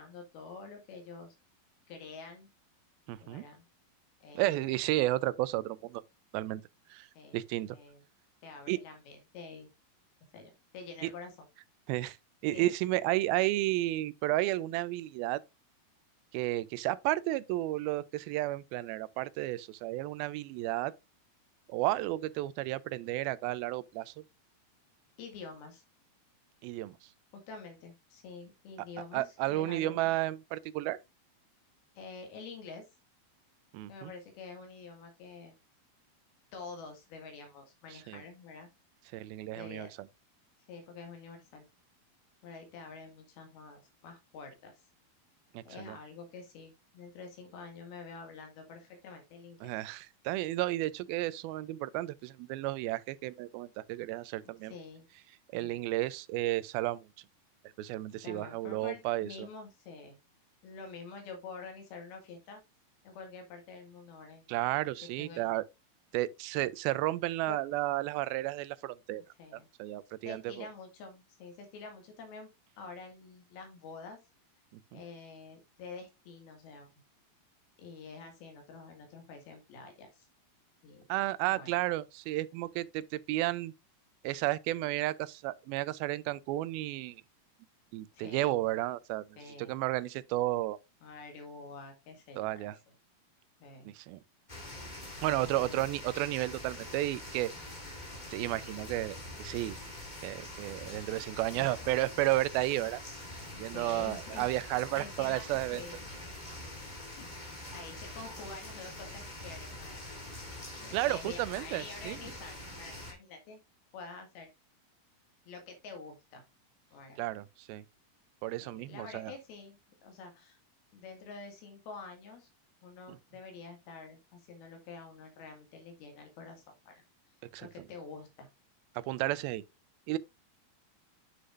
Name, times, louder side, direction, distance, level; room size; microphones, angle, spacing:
voice 1, 0.0-1.4 1.9-2.5 3.2-3.7 4.2-4.8 7.2-8.0 8.4-9.7 10.3-11.3 12.5-12.7 25.2-25.8 27.3-30.0 32.0-32.8 33.9-35.6 36.5-38.7 39.6-39.9 40.7-41.7 42.4-44.7 45.7-49.8 54.6-55.1 55.6-55.9 58.2-60.2 60.6-62.6 63.0-64.5 65.2-65.5 67.5-67.6 69.4-69.7 70.2-72.5 72.8-74.2 74.9-77.0 77.8-80.3 80.8-81.1 81.5-81.7 88.1-88.7 89.4-89.8 91.0-92.7 93.6-93.9 95.4-95.9 101.5-101.8 103.5-105.5 105.7-106.1 107.1-110.1 110.8-113.6 113.9-114.5 115.5-116.4 116.9-117.3 118.6-120.6 120.9-122.5 122.8-127.1 127.6-128.5 129.1-129.5, left 4 dB, 90° left, 3.9 m, -48 dB
voice 2, 3.1-3.4 4.4-6.0 6.3-6.6 6.9-7.1 7.3-7.8 8.7-8.8 11.0-11.1 11.9-12.2 12.4-15.4 16.3-20.9 21.7-24.1 26.6-27.0 29.1-31.0 33.7-34.1 38.1-38.2 39.1-39.9 45.5-46.0 49.6-54.7 55.5-57.1 57.8-59.5 64.5-65.6 66.1-69.2 69.8-70.7 74.9-75.0 81.1-83.7 84.2-87.2 87.9-89.3 89.6-90.8 92.4-92.8 93.9-94.2 95.2-97.5 98.3-99.8 100.2-103.0 103.6-105.8 110.9-112.2 117.2-117.8 118.4-119.3 127.5-127.7 129.0-129.6 130.1-130.2, right 17 dB, 85° right, 2.4 m, -32 dB
sound 1, 94.5-113.1, left 1 dB, 20° left, 1.3 m, -44 dB
9.4 x 6.5 x 2.5 m
omnidirectional pair, 4.3 m